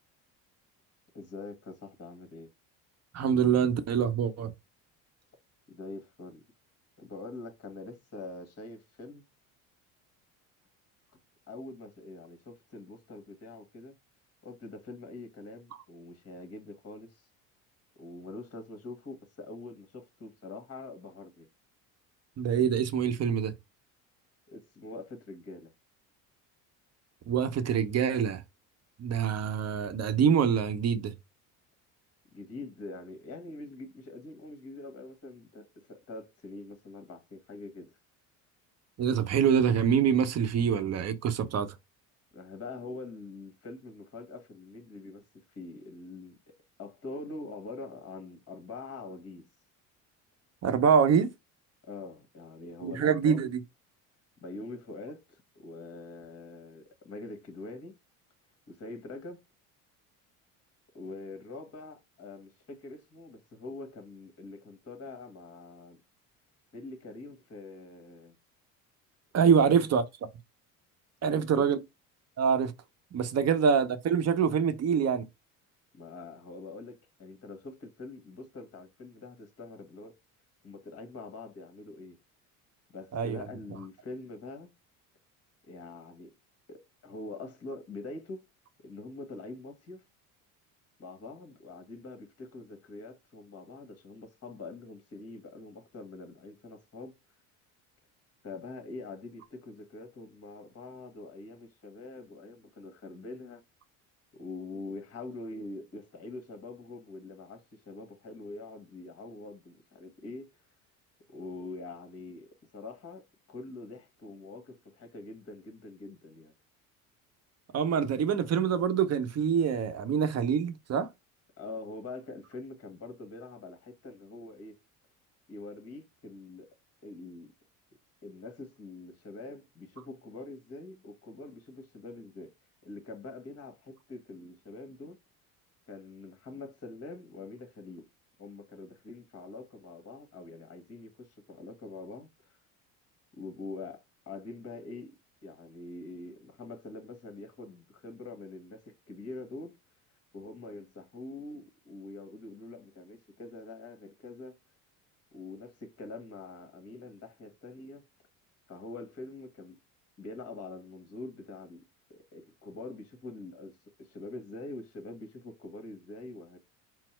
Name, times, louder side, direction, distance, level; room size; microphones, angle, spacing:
voice 1, 1.1-2.5 5.7-6.4 7.0-9.2 11.5-13.9 14.4-17.3 18.0-21.5 24.5-25.7 32.3-37.9 42.3-46.3 46.8-49.5 51.8-53.5 54.4-58.0 58.7-59.4 60.9-66.0 66.7-68.4 69.4-69.8 71.2-71.7 73.3-73.4 75.9-80.1 80.6-82.2 82.9-84.7 85.7-86.3 86.7-88.5 88.8-90.0 91.0-97.1 98.4-103.6 104.3-110.5 111.3-112.5 112.7-116.5 121.6-124.8 125.5-126.7 127.0-127.5 128.2-132.5 132.8-135.2 135.9-138.1 138.4-142.3 143.3-145.1 145.4-149.8 150.3-154.6 155.3-158.0 158.7-159.7 160.2-161.8 162.1-166.6, left 3 dB, 35° left, 1.5 m, -44 dB
voice 2, 3.1-4.5 22.4-23.5 27.3-28.4 29.0-31.1 39.0-41.7 50.6-51.3 52.8-53.6 69.3-70.0 71.2-71.8 72.4-72.7 73.1-75.3 83.1-83.5 117.7-121.1, right 7 dB, 40° right, 0.8 m, -25 dB
4.2 x 2.0 x 4.4 m
supercardioid pair, 80°, 41 cm